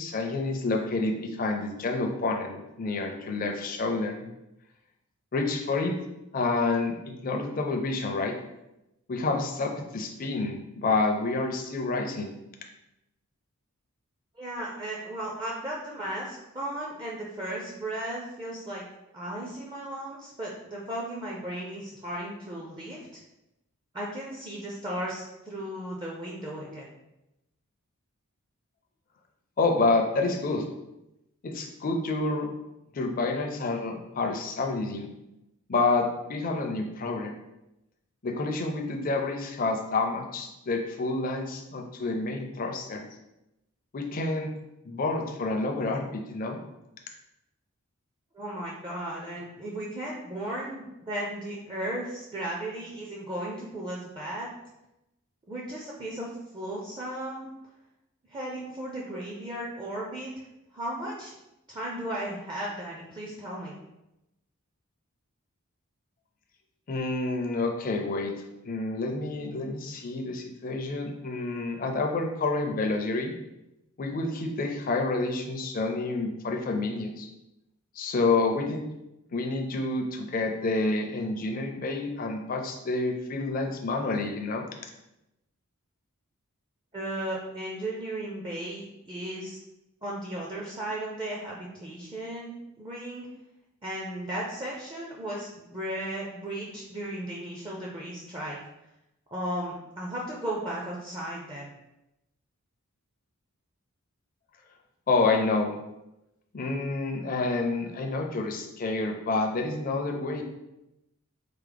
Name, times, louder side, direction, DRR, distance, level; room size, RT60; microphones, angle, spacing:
voice 1, 0.0-4.3 5.3-5.9 6.3-8.3 9.1-12.3 29.6-30.7 31.4-32.5 32.9-35.1 35.7-37.3 38.2-43.1 43.9-44.5 44.9-46.6 66.9-68.3 68.7-73.3 74.0-77.3 78.0-78.8 79.3-84.6 105.1-105.8 106.5-110.4, left 3 dB, 40° left, 2 dB, 0.4 m, -28 dB
voice 2, 14.4-18.8 19.1-23.1 23.9-26.9 48.3-54.5 55.5-57.5 58.3-60.3 60.7-61.3 61.7-63.7 86.9-89.6 90.0-93.3 93.8-98.6 99.3-101.7, right 1 dB, 20° right, -4 dB, 0.4 m, -35 dB
4.6 x 2.0 x 3.4 m, 0.90 s
head